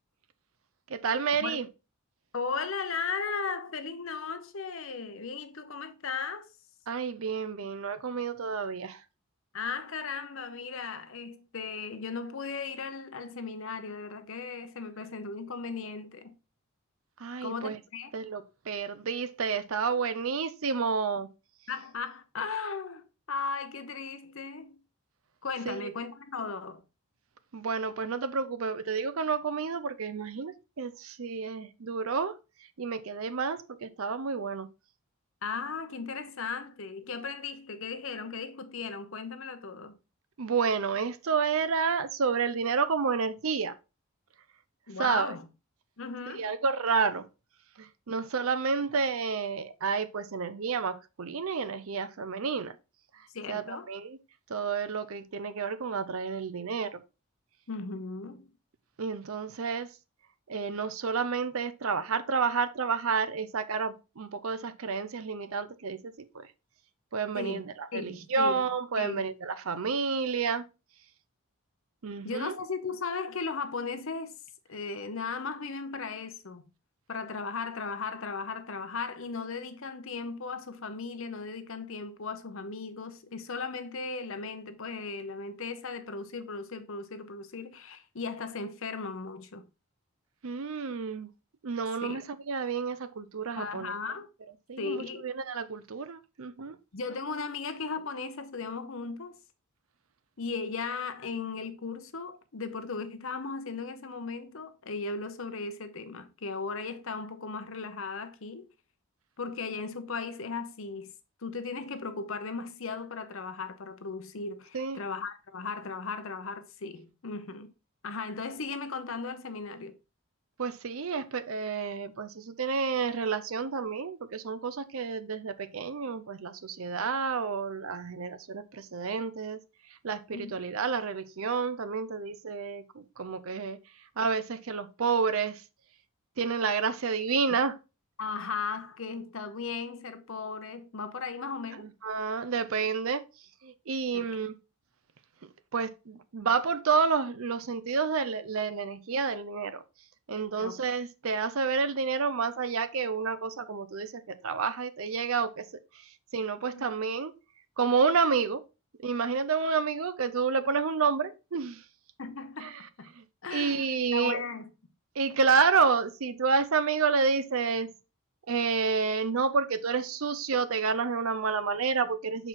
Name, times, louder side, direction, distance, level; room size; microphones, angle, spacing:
voice 1, 0.9-1.7 6.9-9.0 17.2-17.8 18.1-21.3 25.7-25.8 27.5-32.3 32.8-34.7 40.4-43.7 45.0-45.4 46.4-47.3 47.8-52.7 53.5-54.2 54.5-57.0 59.0-59.9 60.5-66.4 67.1-70.6 72.0-72.6 90.4-91.3 91.6-92.2 92.5-93.9 94.7-96.8 114.7-115.0 120.6-129.6 130.0-133.8 134.2-135.6 136.4-137.8 141.8-143.3 143.6-144.5 145.7-149.8 150.3-155.7 156.3-157.3 157.8-158.6 159.0-161.8 162.6-162.7 163.2-163.3 163.5-164.4 165.2-167.9 168.5-172.5, right 5 dB, 70° right, 0.6 m, -29 dB
voice 2, 2.3-6.5 9.5-16.3 17.4-18.1 21.7-24.8 25.4-26.8 35.4-40.0 44.9-45.5 46.0-46.5 53.3-53.9 57.7-58.5 67.3-67.6 67.9-68.6 69.0-69.2 72.2-74.3 74.7-76.6 77.1-89.7 92.0-92.2 93.6-94.3 94.8-95.3 96.9-99.4 100.4-108.7 109.4-111.1 111.4-117.7 118.0-119.9 130.3-130.5 138.2-141.9 144.1-144.3 150.6-150.8 156.7-156.8 162.2-163.1 163.4-164.7, left 4 dB, 65° left, 0.8 m, -36 dB
6.1 x 4.5 x 3.7 m
head